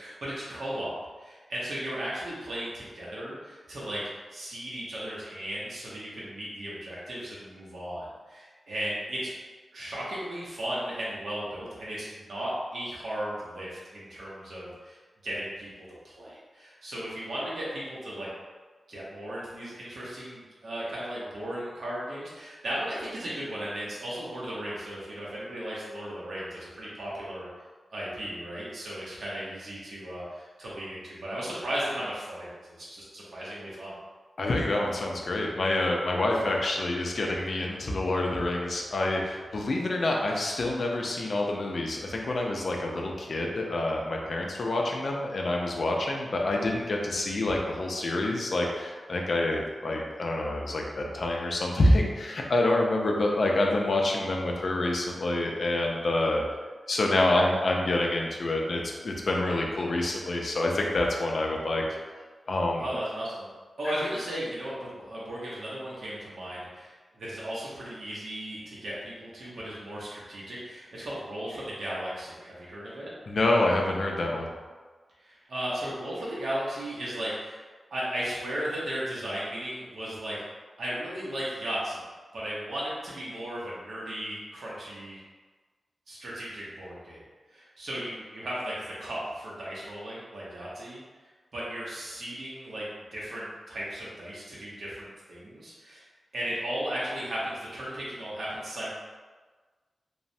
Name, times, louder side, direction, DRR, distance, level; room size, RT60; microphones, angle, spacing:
voice 1, 0.0-4.0 4.3-9.3 9.7-15.0 15.2-18.3 18.9-27.5 27.9-32.5 32.8-33.9 62.8-63.5 63.8-73.1 75.2-77.6 77.9-80.4 80.8-82.0 82.3-85.2 86.1-87.2 87.5-91.0 91.5-92.9 93.1-98.9, right 1 dB, 65° right, -7 dB, 0.7 m, -36 dB
voice 2, 34.4-56.4 56.9-61.8 62.5-62.9 63.8-63.9 73.3-74.5, left 2 dB, 55° left, 0 dB, 0.4 m, -27 dB
3.0 x 2.0 x 2.6 m, 1.4 s
wide cardioid pair, 165°, 0 cm